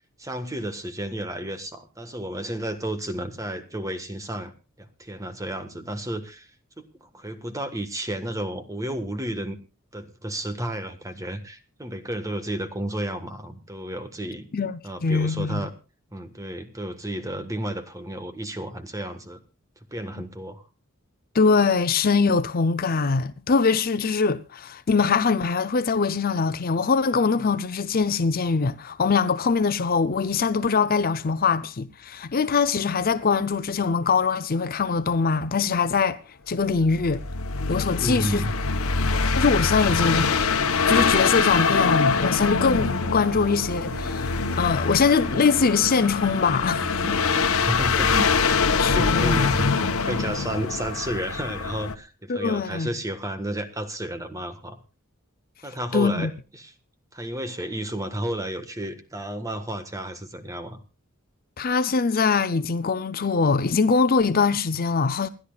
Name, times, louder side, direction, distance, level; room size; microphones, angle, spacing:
voice 1, 0.2-4.5 4.8-6.5 6.8-9.6 9.9-14.4 14.8-15.7 16.1-19.4 19.9-20.7 38.0-38.5 47.6-48.3 48.9-49.7 50.0-54.8 55.6-56.7 57.1-60.8, right 1 dB, 15° right, 1.4 m, -32 dB
voice 2, 14.5-15.6 21.3-36.2 36.5-37.2 37.7-38.4 39.4-40.3 40.9-47.2 47.5-47.7 48.8-49.5 52.3-52.9 55.9-56.3 61.6-65.3, left 5 dB, 45° left, 0.6 m, -23 dB
sound 1, 36.8-52.0, left 5 dB, 80° left, 1.1 m, -24 dB
sound 2, 40.0-49.4 49.8-49.9, equal, 50° right, 2.1 m, -42 dB
28.0 x 11.0 x 2.4 m
head